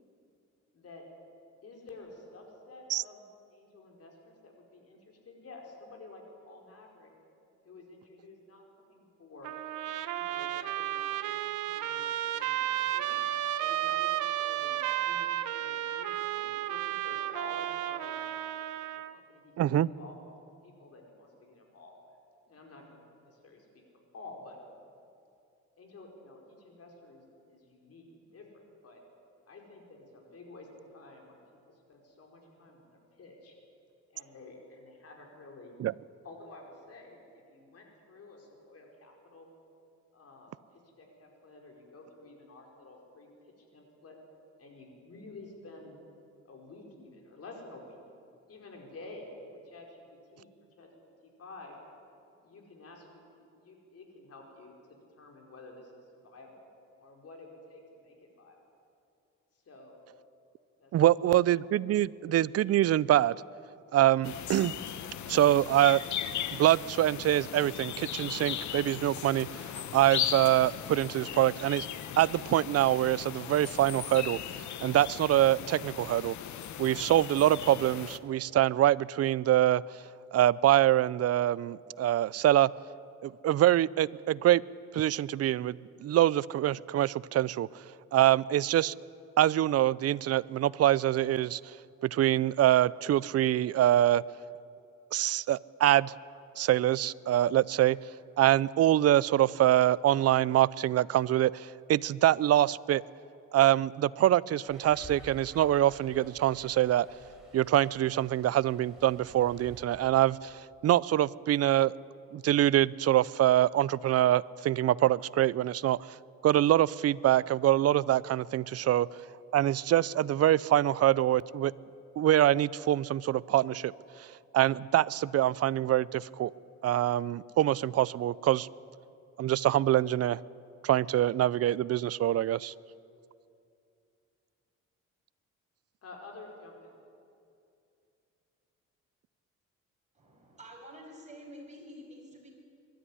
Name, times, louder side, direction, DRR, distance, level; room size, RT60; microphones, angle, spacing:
voice 1, 0.7-1.0 1.6-7.1 7.6-9.5 10.1-13.2 13.6-18.5 18.9-20.3 20.6-22.2 22.5-23.8 24.1-24.6 25.8-29.0 29.5-31.4 31.9-33.5 34.1-35.8 36.2-39.5 40.1-44.2 44.6-46.0 46.4-48.0 48.5-50.0 50.3-50.5 50.8-50.9 51.2-51.8 52.4-56.6 57.0-58.6 59.5-60.0 60.8-60.9 61.2-61.7 62.0-62.1 136.0-136.9, left 2 dB, 50° left, 1 dB, 4.9 m, -51 dB
Trumpet, 9.4-19.1, right 13 dB, 85° right, 1.0 m, -33 dB
voice 2, 19.6-19.9 35.8-35.9 60.9-63.3 63.9-64.7 65.3-66.0 66.5-69.5 69.9-71.9 72.2-74.4 74.8-76.4 76.8-79.8 80.3-82.7 83.2-84.6 84.9-87.7 88.1-88.9 89.4-91.7 92.0-94.2 95.1-96.1 96.6-98.0 98.4-103.0 103.5-107.1 107.5-110.5 110.8-111.9 112.3-116.0 116.4-119.1 119.5-121.7 122.2-123.9 124.5-126.5 126.8-128.7 129.4-130.4 130.8-132.7, right 13 dB, 55° right, 22 dB, 0.5 m, -25 dB
sound 1, 64.2-78.2, left 10 dB, 70° left, 1.1 m, -38 dB
sound 2, 104.7-109.8, equal, ahead, 7.0 m, -53 dB
voice 3, 140.1-142.5, equal, 25° right, -1 dB, 6.4 m, -49 dB
22.5 x 13.0 x 9.9 m, 2.5 s
cardioid pair, 90°, 30 cm